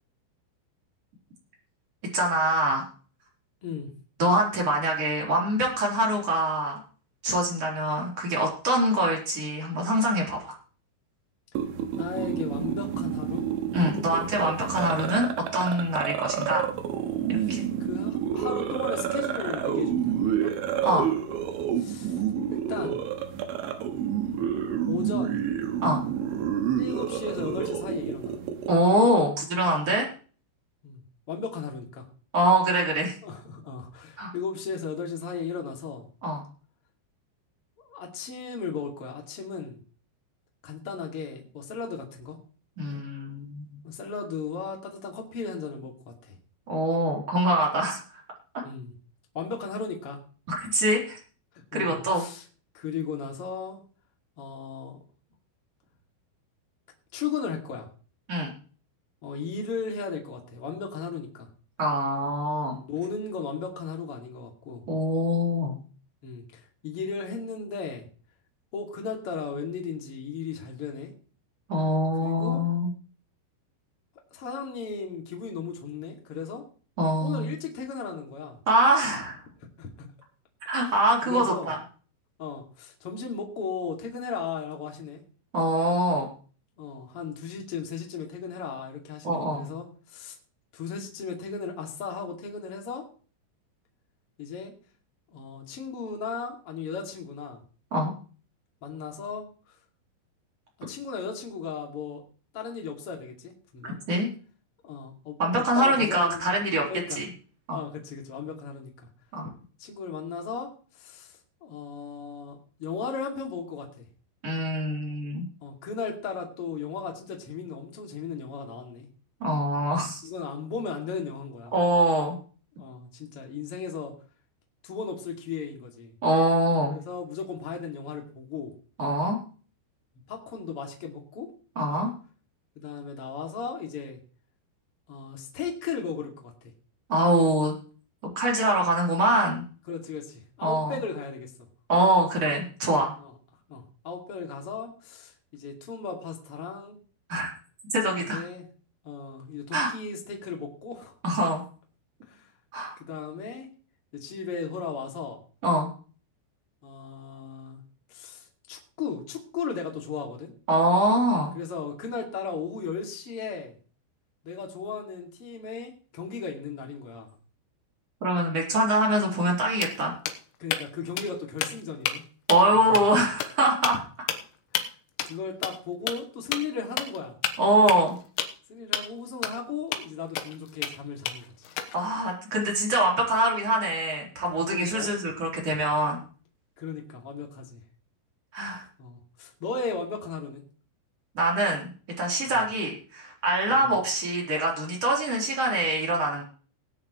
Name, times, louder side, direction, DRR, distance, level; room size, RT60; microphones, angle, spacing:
voice 1, 2.1-2.8 4.2-6.8 7.2-10.6 13.7-16.6 17.5-17.6 20.8-21.1 25.8-26.0 28.7-30.1 32.3-33.1 34.2-34.3 36.2-36.4 42.8-43.8 46.7-48.0 48.5-48.6 50.5-51.2 51.7-52.2 58.3-58.5 61.8-62.8 64.9-65.8 71.7-72.9 77.0-77.5 78.7-79.4 80.7-81.8 85.5-86.3 89.2-89.6 97.9-98.1 103.8-104.3 105.4-107.3 107.7-107.8 109.3-109.5 114.4-115.4 119.4-120.2 121.7-122.4 126.2-127.0 129.0-129.4 131.8-132.1 137.1-137.7 138.4-139.6 140.6-141.0 141.9-143.1 147.3-147.5 147.9-148.4 149.7-149.9 151.2-151.6 152.7-153.0 155.6-155.9 160.7-161.5 168.2-170.1 172.5-174.0 177.6-178.2 181.9-186.2 188.5-188.8 191.3-191.9 192.2-196.4, right 1 dB, 30° right, -1 dB, 4.2 m, -24 dB
sound 1, 11.5-28.8, right 10 dB, 75° right, 3.5 m, -29 dB
voice 2, 12.0-13.4 17.4-20.5 21.8-22.2 22.5-23.0 24.9-25.4 26.8-28.4 30.8-31.0 31.3-32.1 33.2-36.0 37.8-39.8 40.6-42.4 43.8-46.4 48.6-48.9 49.3-50.2 51.7-52.4 52.7-53.8 54.4-55.0 57.1-57.9 59.2-61.5 62.7-64.9 66.2-68.1 68.7-71.1 72.2-72.7 74.3-76.6 77.2-78.6 79.8-80.1 80.8-80.9 81.3-81.7 82.4-85.2 86.8-90.4 90.7-93.0 94.4-94.7 95.3-97.6 98.8-99.5 100.8-102.2 102.5-104.0 104.8-106.6 106.9-107.2 107.7-108.9 109.8-114.1 115.6-119.1 120.2-121.7 122.8-124.1 124.8-126.1 126.9-128.7 130.3-131.5 132.8-134.2 135.1-136.5 139.9-141.5 143.2-143.3 143.7-147.0 148.2-148.6 149.0-151.1 152.2-152.5 153.0-153.7 154.1-155.4 156.8-157.8 158.1-160.5 161.5-163.7 164.4-167.3 170.6-172.2 172.7-173.0 174.7-174.9 175.3-177.3 178.7-181.7 184.7-185.1 186.8-187.8 189.0-190.6 192.5-192.6 193.7-193.9, left 5 dB, 40° left, 1 dB, 2.4 m, -36 dB
sound 2, 169.4-169.5 169.8-170.9 171.2-171.3 171.6-172.2 172.5-172.7 172.9-173.0 173.4-173.5 173.8-173.9 174.3-174.4 174.7-174.8 175.2-175.3 175.6-175.7 176.1-176.2 176.5-176.6 177.0-177.2 177.4-178.6 178.9-179.0 179.4-179.5 179.9-180.0 180.4-180.9 181.3-182.1, left 10 dB, 85° left, 3.9 m, -29 dB
20.5 x 9.7 x 3.2 m, 0.39 s
omnidirectional pair, 6.0 m